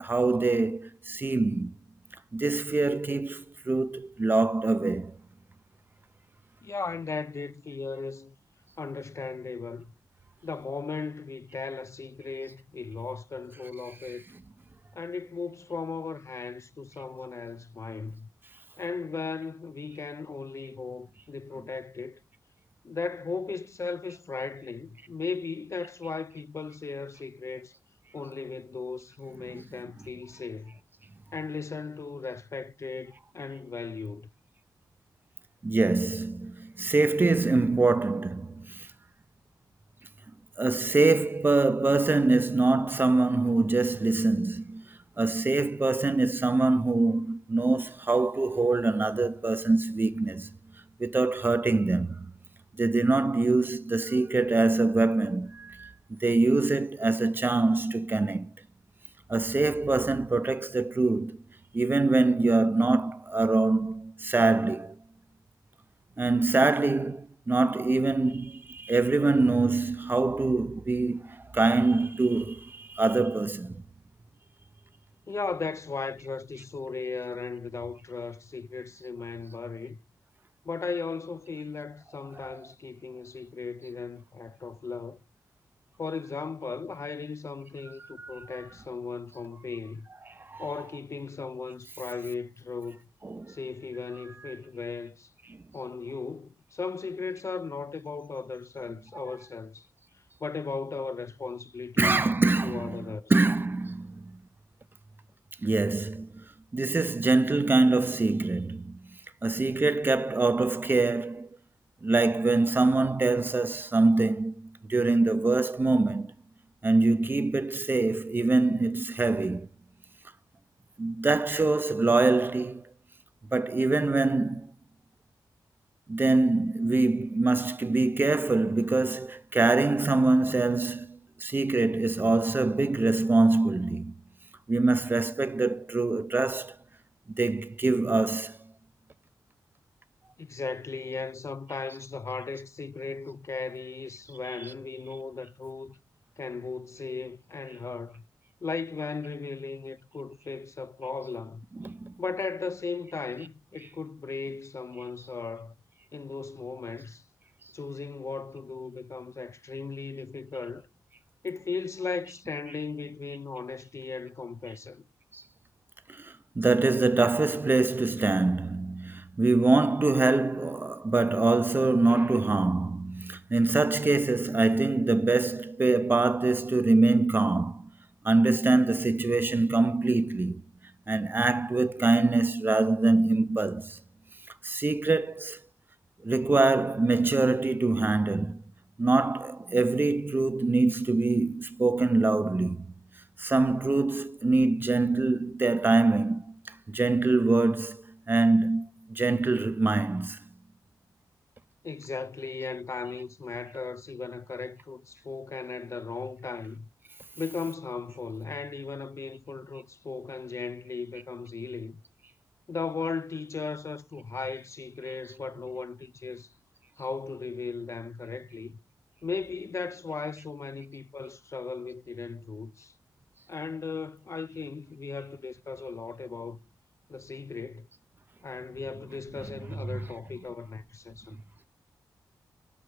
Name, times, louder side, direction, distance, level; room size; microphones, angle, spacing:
voice 1, 0.0-1.8 2.3-5.2 14.0-14.2 29.5-29.6 35.6-38.9 40.6-50.5 51.0-52.3 52.8-55.9 56.2-58.5 59.3-61.4 61.7-65.0 66.2-73.8 82.4-82.6 88.2-88.7 90.5-90.9 93.2-93.5 94.3-94.5 99.1-99.3 102.0-104.4 105.6-106.3 106.7-109.0 109.4-111.5 112.0-116.3 116.8-119.7 121.0-122.8 123.5-124.7 126.1-134.1 134.7-136.8 137.4-138.6 144.4-144.7 151.8-152.1 165.3-165.4 166.1-177.9 178.2-180.6 181.1-184.0 184.6-185.6 186.2-188.6 189.0-192.9 193.4-200.4 229.4-230.1, right 3 dB, 25° right, 0.4 m, -25 dB
voice 2, 6.6-8.4 8.8-9.9 10.4-14.2 14.9-18.3 18.8-22.2 22.8-27.7 28.1-30.7 31.3-34.3 75.3-80.0 80.6-85.2 86.0-90.1 90.6-93.1 93.5-95.3 95.7-99.9 100.4-102.2 102.6-103.3 140.4-146.0 146.4-148.2 148.6-151.6 152.2-155.7 156.1-157.2 157.7-160.9 161.4-165.0 201.8-206.9 207.4-212.0 212.7-216.5 217.0-218.8 219.2-222.9 223.5-226.6 227.1-227.9 228.4-231.4, left 4 dB, 40° left, 0.3 m, -37 dB
5.8 x 4.9 x 6.2 m
cardioid pair, 75°, 8 cm